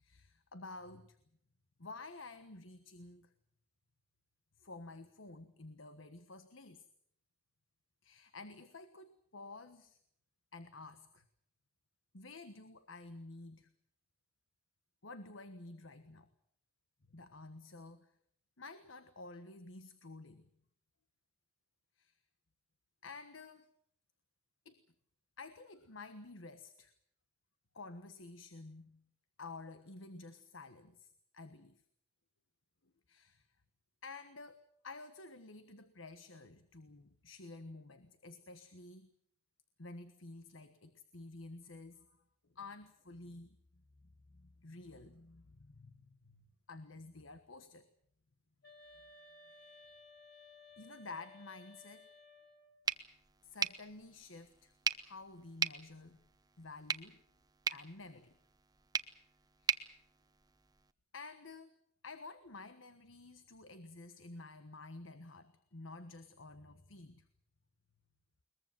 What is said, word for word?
about why I am reaching for my phone in the very first place. And if I could pause and ask, where do I need, what do I need right now? The answer might not always be scrolling. And uh, it, I think it might be rest, conversation, or even just silence, I believe. And uh, I also relate to the pressure to share moments, especially when it feels like experiences aren't fully real unless they are posted. You know, that mindset certainly shift how we measure value and memory. And uh, I want my memories to exist in my mind and heart, not just on a feed.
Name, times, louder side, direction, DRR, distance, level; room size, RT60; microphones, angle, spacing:
voice 1, 0.0-1.2 1.8-3.3 4.6-6.8 8.0-10.0 10.5-11.3 12.1-13.7 15.0-16.3 17.1-18.1 18.6-20.5 21.9-22.2 23.0-23.7 24.6-24.8 25.4-26.9 27.7-29.1 29.4-31.8 32.8-33.5 34.0-39.1 39.8-47.9 49.5-49.8 50.8-52.1 53.4-54.7 55.0-56.2 56.6-57.2 57.7-58.4 59.6-60.0 61.1-67.3, left 3 dB, 90° left, 10 dB, 1.4 m, -51 dB
sound 1, 48.6-52.8, left 3 dB, 60° left, 4.2 m, -58 dB
sound 2, 52.8-60.9, right 5 dB, 20° right, 0.8 m, -40 dB
22.0 x 21.5 x 7.7 m, 0.68 s
head